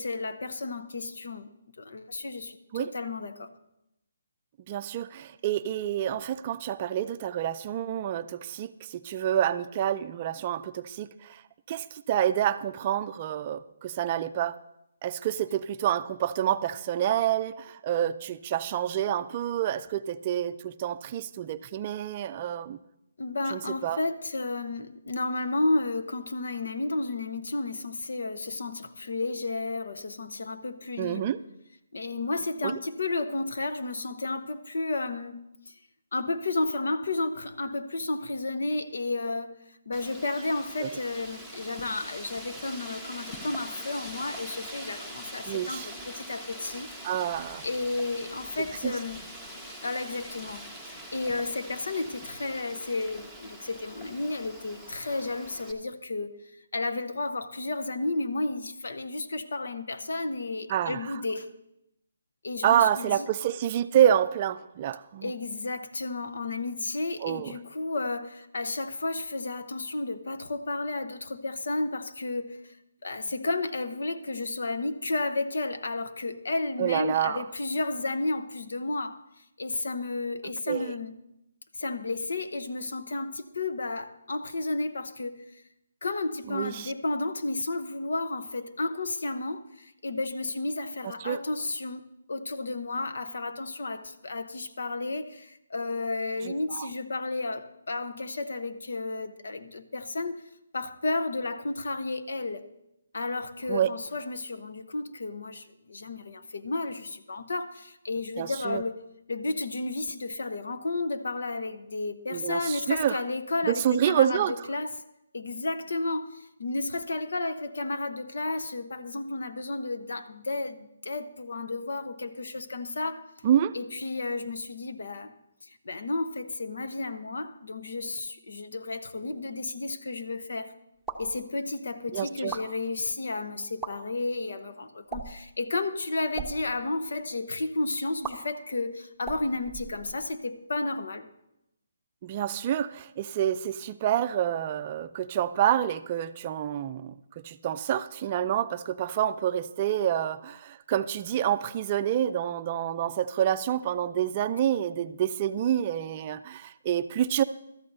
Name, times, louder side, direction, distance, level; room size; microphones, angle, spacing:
voice 1, 0.0-1.5 1.8-3.5 23.2-31.2 31.9-35.7 36.1-46.9 47.6-49.2 49.8-56.4 56.7-61.5 62.4-63.2 65.2-72.7 73.0-81.1 81.7-85.6 86.0-100.4 100.7-102.6 103.1-109.0 109.3-115.0 115.3-123.3 123.7-125.3 125.6-130.7 131.2-141.3, left 2 dB, 75° left, 0.9 m, -32 dB
voice 2, 4.7-11.4 11.7-14.6 15.0-22.8 23.5-24.0 31.0-31.4 32.6-32.8 40.8-40.9 45.5-45.9 47.0-47.6 48.8-48.9 60.7-61.1 62.6-65.3 67.2-67.5 76.8-77.4 80.7-80.9 86.5-86.9 91.2-91.4 96.4-96.9 103.7-103.9 108.4-108.8 112.3-113.2 113.7-114.5 123.4-123.7 132.1-132.5 142.2-157.4, right 10 dB, 35° right, 0.4 m, -28 dB
Wind, 39.9-55.7, right 1 dB, 10° left, 1.3 m, -43 dB
sound 1, 131.0-131.4 132.3-132.7 133.7-133.9 135.1-135.4 136.2-136.5 138.2-138.3 139.2-140.4, right 6 dB, 5° right, 0.9 m, -37 dB
14.5 x 13.0 x 2.7 m
hypercardioid pair, 155°, 0 cm